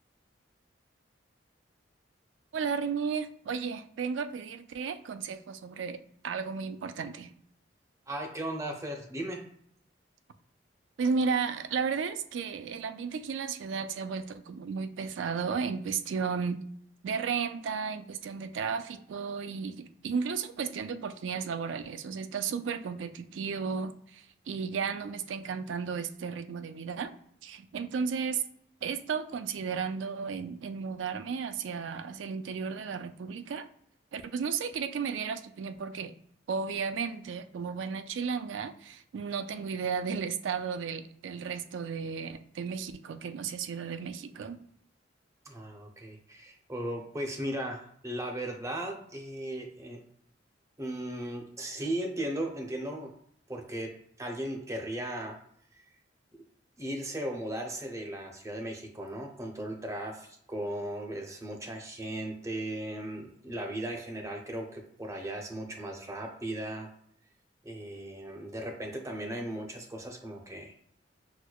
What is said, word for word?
Hola Remy, oye, vengo a pedirte consejos sobre algo muy importante. Ay, ¿qué onda, Fer? Dime. Pues mira, la verdad es que el ambiente aquí en la ciudad se ha vuelto como muy pesado en cuestión de renta, en cuestión de tráfico y incluso en cuestión de oportunidades laborales. O sea, está súper competitivo y ya no me está encantando este ritmo de vida. Entonces, he estado considerando en, en mudarme hacia, hacia el interior de la República, pero pues no sé, quería que me dieras tu opinión porque obviamente, como buena chilanga, no tengo idea del estado del, del resto de, de México, que no sea Ciudad de México. Ah, ok. Oh, pues mira, la verdad, eh, eh, mm, sí entiendo, entiendo por qué alguien querría irse o mudarse de la Ciudad de México, ¿no? Con todo el tráfico, es mucha gente, mm, la vida en general creo que por allá es mucho más rápida. Eh, de repente también hay muchas cosas como que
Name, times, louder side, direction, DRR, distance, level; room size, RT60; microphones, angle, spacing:
voice 1, 2.5-7.3 11.0-16.6 17.0-27.1 27.4-28.4 28.8-33.7 34.1-36.1 36.5-44.6, right 6 dB, 75° right, 10 dB, 0.4 m, -34 dB
voice 2, 8.1-9.4 45.4-50.0 50.8-53.1 53.5-53.9 54.2-55.4 55.7-55.9 56.8-66.9 67.6-70.7, right 1 dB, 15° right, 3 dB, 0.6 m, -37 dB
6.0 x 2.1 x 2.3 m, 0.66 s
head